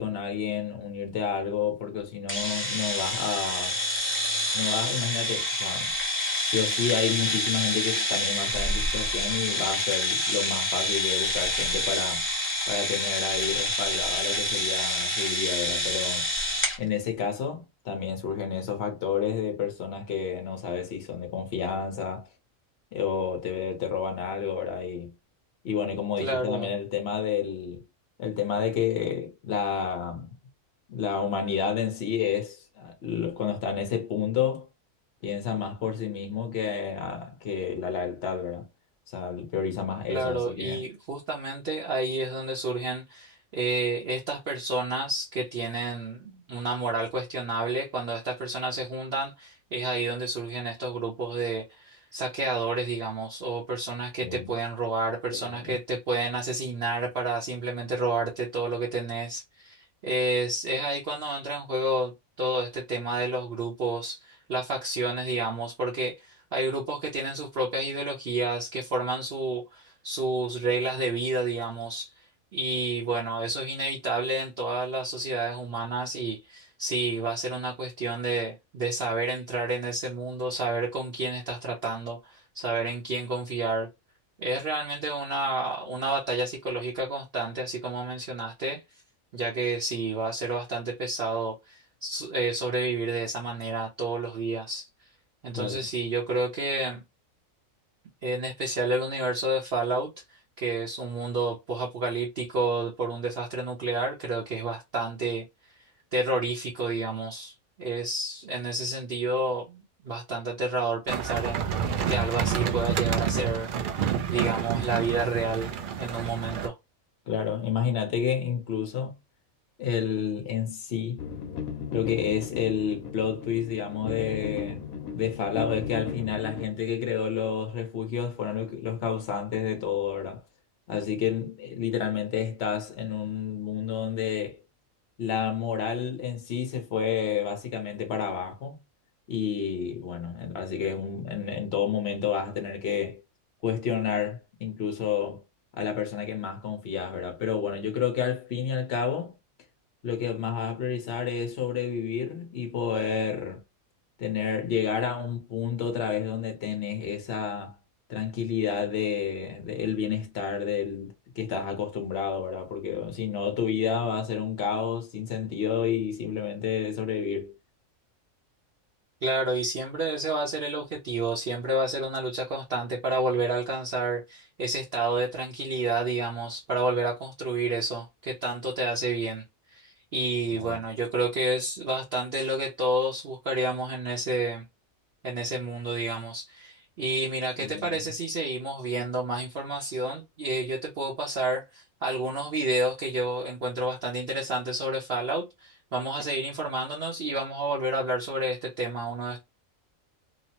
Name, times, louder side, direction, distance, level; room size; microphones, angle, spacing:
voice 1, 0.0-3.8 4.5-5.9 6.4-12.3 12.7-16.3 16.8-22.3 22.9-25.1 25.6-27.8 28.2-30.3 30.9-34.7 35.2-38.7 39.1-40.8 54.2-54.5 55.3-55.7 95.5-95.9 117.3-119.1 119.8-121.2 121.9-124.8 125.1-130.4 130.9-134.6 135.2-138.8 139.3-143.2 143.6-145.4 145.8-149.3 150.0-153.6 154.2-157.7 158.1-167.5 180.5-180.8 187.6-188.0, left 8 dB, 55° left, 1.0 m, -30 dB
sound 1, 2.3-16.8, left 1 dB, 15° left, 0.4 m, -27 dB
voice 2, 26.2-26.7 40.1-62.1 62.4-72.2 72.5-83.9 84.4-88.8 89.3-94.9 95.4-97.0 98.2-105.4 106.1-113.7 114.3-115.7 116.0-116.7 169.2-179.4 179.7-184.6 185.2-199.4, right 2 dB, 55° right, 0.8 m, -30 dB
sound 2, 111.1-116.7, right 8 dB, 85° right, 0.4 m, -29 dB
sound 3, 121.2-126.7, left 8 dB, 85° left, 1.1 m, -36 dB
3.0 x 2.0 x 2.8 m
omnidirectional pair, 1.4 m